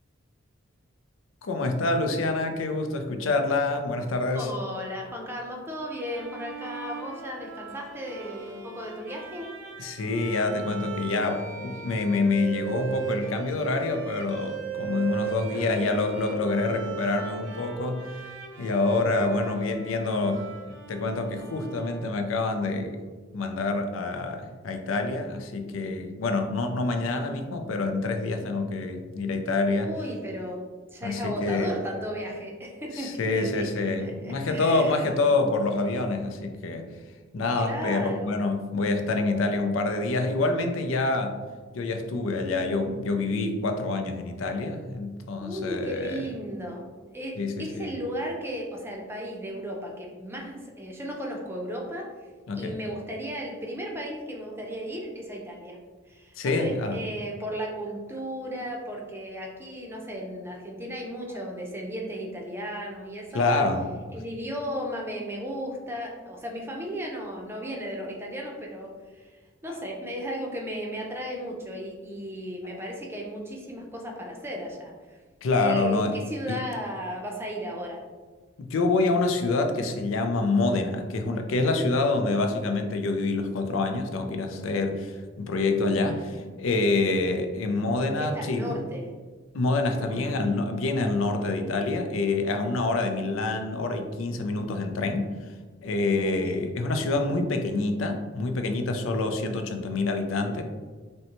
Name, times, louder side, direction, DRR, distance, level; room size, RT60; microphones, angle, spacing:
voice 1, 1.4-4.5 9.8-23.0 23.3-29.9 31.0-31.7 32.9-36.9 37.3-41.4 41.7-46.2 47.4-47.9 52.5-52.8 56.4-57.0 63.3-63.9 66.0-66.1 69.7-69.8 75.4-76.1 76.5-76.6 78.6-88.8 89.5-95.3 95.8-100.6, left 3 dB, 90° left, 6 dB, 0.4 m, -27 dB
voice 2, 4.3-9.5 15.5-15.6 19.1-19.4 29.8-30.6 30.9-35.1 37.6-38.3 45.4-46.8 47.1-52.1 52.5-55.8 56.1-63.4 64.1-69.3 69.6-75.2 75.6-78.0 86.1-86.5 88.2-89.1 90.1-90.3 96.1-96.5, equal, 10° right, 0 dB, 0.6 m, -35 dB
Bowed string instrument, 5.9-22.5, right 7 dB, 80° right, 0.8 m, -39 dB
5.2 x 2.2 x 2.9 m, 1.4 s
head